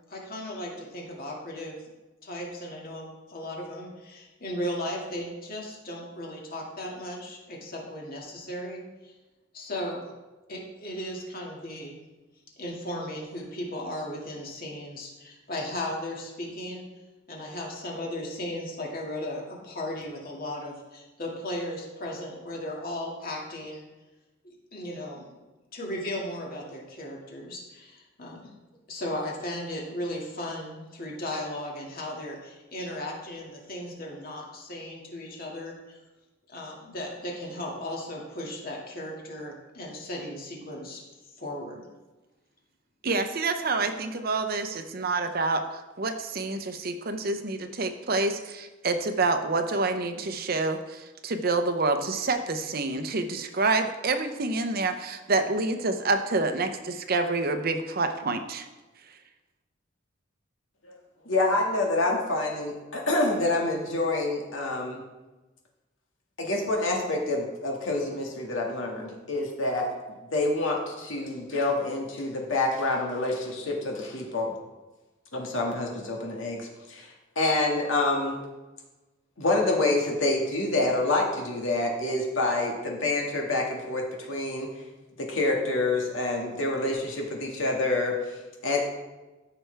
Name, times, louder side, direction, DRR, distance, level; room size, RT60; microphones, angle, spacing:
voice 1, 0.1-1.8 2.2-9.1 9.5-10.1 10.5-12.0 12.6-16.8 17.3-23.8 24.4-25.2 25.7-28.5 28.9-36.0 36.5-41.0 41.3-41.8, left 1 dB, 50° left, -2 dB, 2.1 m, -36 dB
voice 2, 43.0-58.7, right 3 dB, 50° right, 7 dB, 0.7 m, -27 dB
voice 3, 61.3-65.0 66.4-69.9 70.3-74.5 75.3-78.4 79.4-84.7 85.2-88.8, left 2 dB, 85° left, 0 dB, 1.9 m, -27 dB
13.5 x 6.1 x 3.4 m, 1.1 s
head